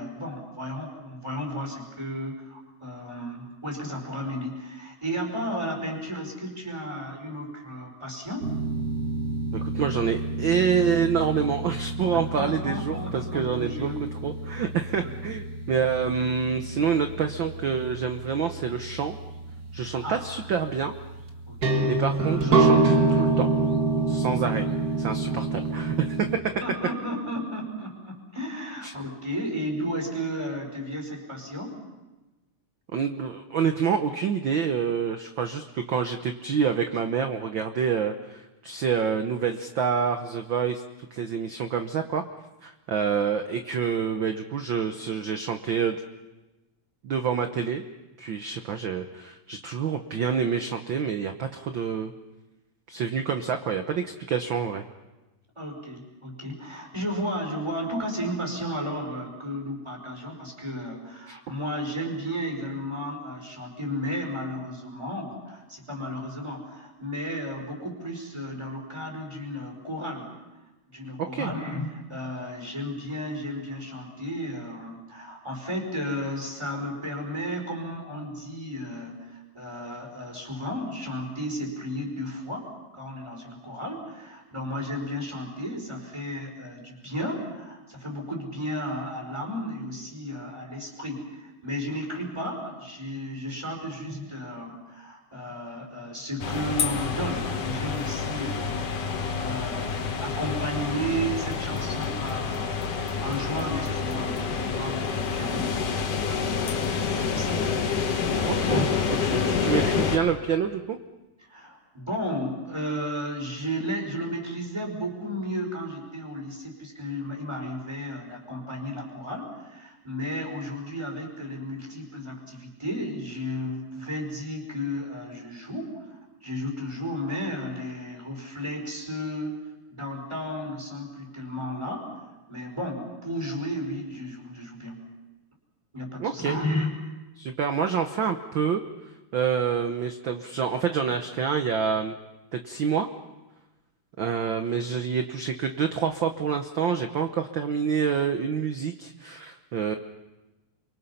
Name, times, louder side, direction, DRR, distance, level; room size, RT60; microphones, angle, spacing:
voice 1, 0.0-8.5 12.1-14.0 15.0-15.1 20.0-20.2 21.5-22.0 25.3-25.7 26.6-31.8 55.5-70.3 70.9-102.9 103.2-107.6 108.7-108.8 111.5-129.6 129.9-132.1 132.5-135.0 135.9-136.9, equal, 10° right, 1 dB, 5.0 m, -33 dB
sound 1, 8.4-26.4, right 3 dB, 35° right, 1.7 m, -28 dB
voice 2, 9.5-13.9 14.2-19.2 19.7-20.9 21.9-23.5 24.1-24.6 25.0-26.3 28.8-28.9 32.9-40.8 41.1-42.2 42.6-46.0 47.0-47.8 48.2-52.1 52.9-54.8 61.3-61.4 71.3-71.5 108.4-111.0 136.2-136.6 137.4-138.8 139.3-142.2 142.5-143.1 144.2-150.0, right 7 dB, 75° right, 7 dB, 1.1 m, -27 dB
sound 2, 96.4-110.2, left 6 dB, 85° left, 3.3 m, -28 dB
29.0 x 24.0 x 5.7 m, 1.1 s
omnidirectional pair, 3.6 m